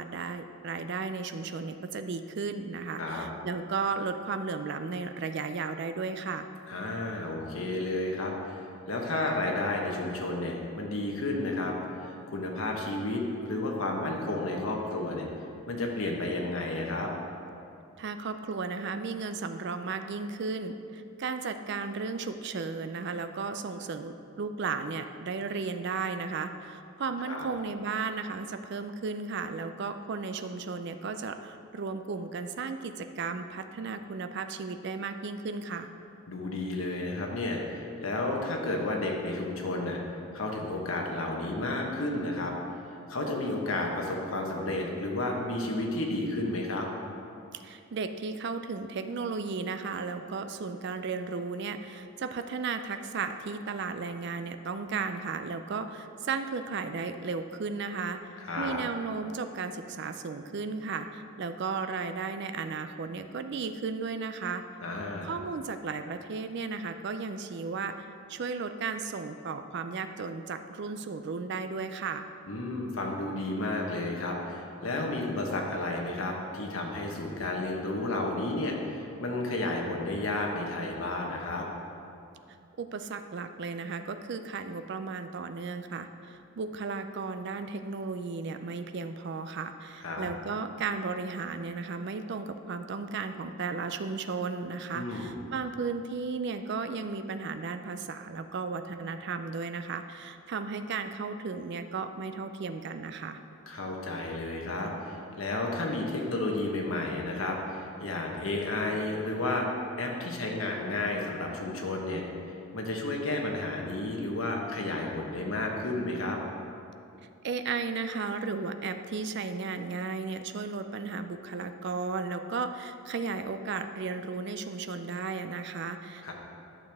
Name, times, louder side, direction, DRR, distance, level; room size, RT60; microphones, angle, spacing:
voice 1, 0.0-6.5 18.0-35.9 47.6-58.2 58.6-64.6 65.2-72.3 82.8-103.4 117.4-126.3, right 4 dB, 55° right, 8 dB, 0.4 m, -35 dB
voice 2, 6.7-11.7 12.0-15.3 15.7-17.1 27.2-27.5 36.3-40.0 40.3-42.5 43.1-46.9 58.4-58.8 64.8-65.3 72.5-81.7 90.0-90.3 94.9-95.3 103.7-109.7 110.0-116.4 126.2-126.3, left 2 dB, 80° left, 1 dB, 1.2 m, -32 dB
11.0 x 6.8 x 3.5 m, 2.7 s
head